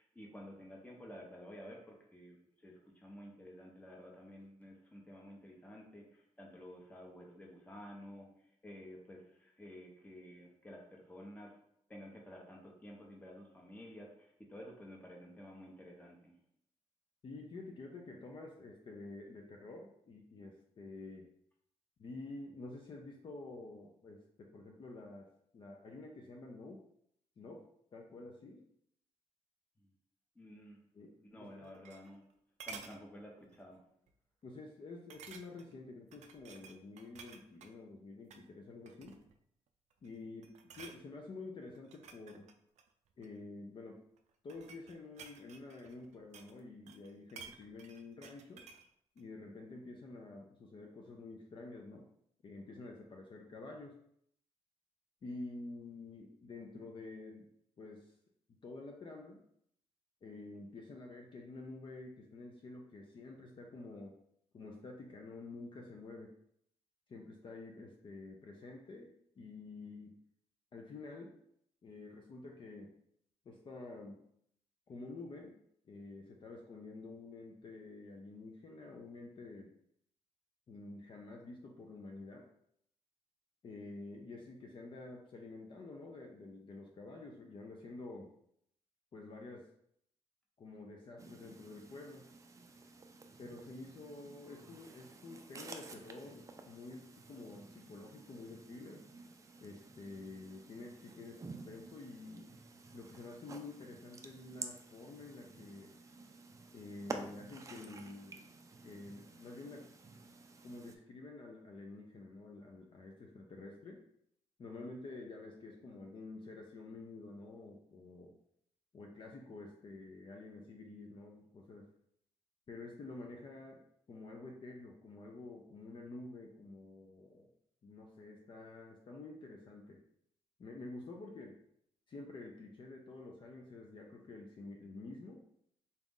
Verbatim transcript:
Y cuando tenga tiempo, la verdad la voy a ver porque se escucha muy interesante, la verdad también es un tema muy interesante, tanto los agujeros de gusano, eh, pues eh, que, que las personas tengan que pasar tanto tiempo sin ver a sus familias y todo eso, pues me parece un tema muy interesante. Sí, fíjate que ahorita que tomas este de, de terror y, y este vi, no sé si has visto, este, por ejemplo, las, la, hay una que se llama No, No, tal cual así. Mm, eh, no, la verdad no, tam- tampoco la he escuchado. Pues es, es, es más reciente, creo que es como del dos mil veintiuno, dos mil veintitrés, algo así. Y sí, se me hace muy interesante por, eh, bueno, todo empieza en un, en una- en un pueblo, ¿no? Y, y hay gente que vive en un rancho y de repente empiezan a suceder cosas muy extrañas, ¿no? Eh, empiezan a desaparecer caballos y dentro de, pues, toda la trama eh, empiezan a ver que hay una nube que está en el cielo que siempre está como, como estática, ¿no? Nunca se mueve, siempre está ahí este, presente y al final eh, resulta que esta como nube eh, se estaba escondiendo un ente alienígena, un ente mm, jamás visto por la humanidad, eh, y es el que se anda pues, alimentando, ¿no? de, de- de los caballos y anda haciendo pues varias como desastres dentro del pueblo. Pero se me hizo, es un, es un tema de terror muy como psicológico, muy thriller. Este, tiene, sí tiene suspenso y lo que se me hace muy interesante es la forma en la que eh, hacen que, el- eh, más bien la- como describen al, al alienígena, ¿no? Al- al- a este extraterrestre. Normalmente ya ves que es como algún ser así homínido, ¿no? O, o el clásico este, alien así gris, ¿no? Cosas, pero este lo maneja como algo etéreo, como algo, como una nube, como, no sé, está, está muy interesante. Me, me gustó porque siempre el cliché de todos los aliens es ya creo que el, simi- el mismo,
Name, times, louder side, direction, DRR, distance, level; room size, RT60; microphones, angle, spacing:
voice 1, 0.0-8.3 8.6-11.5 11.9-16.3 30.4-30.8 31.2-32.2 32.6-33.8, equal, 15° left, 0 dB, 0.8 m, -52 dB
voice 2, 17.2-21.3 22.0-25.3 25.5-26.8 27.4-27.6 27.9-28.6 30.9-31.8 34.4-39.2 40.0-42.5 43.2-44.0 44.4-48.7 49.2-52.1 52.4-53.9 55.2-57.5 57.8-58.1 58.6-59.4 60.2-64.1 64.5-66.3 67.1-70.2 70.7-71.4 71.8-72.9 73.5-74.2 74.9-75.6 75.8-79.7 80.7-82.5 83.6-88.3 89.1-89.7 90.6-92.2 93.4-99.0 99.6-102.5 102.9-105.9 106.7-108.5 108.8-109.9 110.6-114.0 114.6-118.3 118.9-121.9 122.7-123.8 124.1-127.5 127.8-130.0 130.6-131.6 132.1-135.4, left 3 dB, 45° left, 1 dB, 0.5 m, -49 dB
sound 1, 31.4-32.3 32.6-33.0 33.5-33.7 34.1-34.2 35.1-35.7 36.1-37.7 38.2-38.5 38.9-39.4 39.9-40.2 40.4-41.0 41.7-43.4 44.2-46.6 46.9-48.9 49.2-49.3, right 6 dB, 90° right, 0.4 m, -53 dB
sound 2, 91.2-110.9, right 3 dB, 30° right, 0.4 m, -51 dB
4.1 x 2.4 x 3.6 m, 0.71 s
wide cardioid pair, 130°, 12 cm